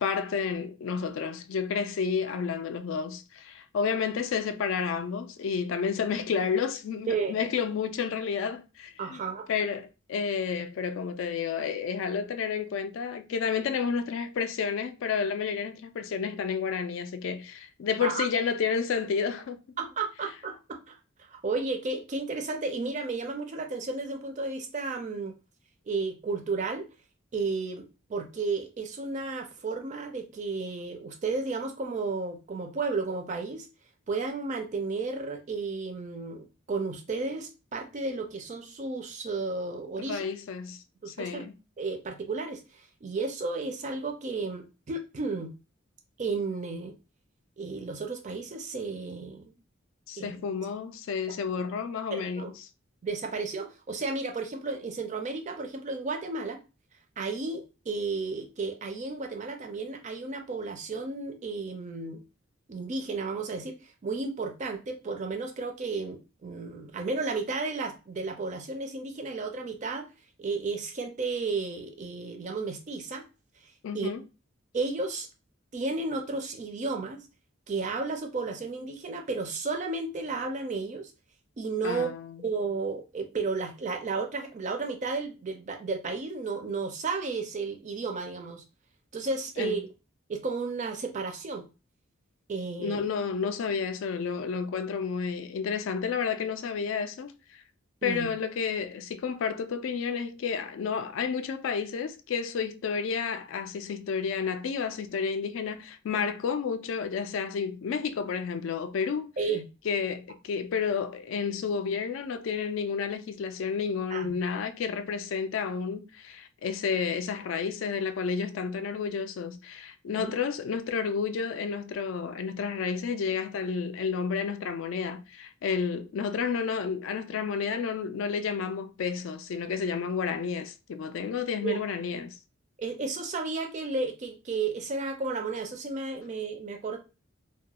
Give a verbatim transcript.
parte de nosotros. Yo crecí hablando los dos. Obviamente sé separar a ambos y también sé mezclarlos. Me- Sí, Mezclo mucho en realidad, ajá. pero, eh, pero como te digo, e- es algo a tener en cuenta que también tenemos nuestras expresiones, pero la mayoría de nuestras expresiones están en guaraní, así que de por sí ya no tienen sentido. Oye, qué, qué interesante. Y mira, me llama mucho la atención desde un punto de vista mm, eh, cultural, eh, porque es una forma de que ustedes, digamos, como, como pueblo, como país, puedan mantener eh, mm, con ustedes parte de lo que son sus eh, orígenes, Raíces, sus cosas sí. eh, particulares. Y eso es algo que en eh, eh, los otros países se... Se eh, fumó, se, se borró más o menos. desapareció. O sea, mira, por ejemplo, en Centroamérica, por ejemplo, en Guatemala, ahí, eh, que ahí en Guatemala también hay una población eh, indígena, vamos a decir, muy importante, por lo menos creo que mm, al menos la mitad de la, de la población es indígena y la otra mitad eh, es gente, eh, digamos, mestiza. eh, Ujú. Ellos tienen otros idiomas que habla su población indígena, pero solamente la hablan ellos y no, Ah, o, eh, pero la, la- la otra, la otra mitad del, del pa- del país no, no sabe ese idioma, digamos. Entonces, eh, en- es como una separación. no, Eh, no, no sabía eso, lo, lo encuentro muy interesante, la verdad que no sabía eso. Pero mm, lo que sí comparto tu opinión es que no hay muchos países que su historia, así su historia nativa, su historia indígena, marcó mucho, ya sea así México, por ejemplo, o Perú, eh, que, que, pero en su gobierno no tienen ninguna legislación, ah, ningún nada que represente aún ese, esas raíces de las cuales ellos están tan orgullosos. ujú, Nosotros, nuestro orgullo en, nuestro, en nuestras raíces llega hasta el, el nombre de nuestra moneda. El, nosotros no, no, a nuestra moneda no, no le llamamos pesos, sino que se llaman guaraníes. Tipo, tengo diez mil ya. guaraníes. E- Eso sabía que, le, que, que esa era como la moneda, eso sí me, me, me acordaba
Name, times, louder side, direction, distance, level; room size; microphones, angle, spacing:
voice 1, 0.0-9.2 9.5-19.6 40.0-41.5 50.1-52.5 73.8-74.2 81.8-82.4 89.6-89.8 92.8-97.6 98.0-109.3 109.9-132.4, left 6 dB, 70° left, 0.3 m, -31 dB
voice 2, 9.0-9.5 18.0-18.2 19.8-25.3 25.9-26.9 27.3-33.7 34.1-40.2 41.0-41.4 41.8-42.6 43.0-45.5 46.2-46.9 47.6-49.6 50.2-50.4 52.1-52.5 53.0-56.6 57.2-62.2 62.7-70.1 70.4-73.3 73.9-74.1 74.7-75.3 75.7-77.2 77.7-81.1 81.6-82.1 82.4-88.6 89.1-89.8 90.3-91.7 92.5-93.0 98.0-98.3 109.4-109.7 114.1-114.3 120.2-120.3 131.6-131.8 132.8-137.0, right 4 dB, 35° right, 0.4 m, -33 dB
2.3 x 2.1 x 2.8 m
head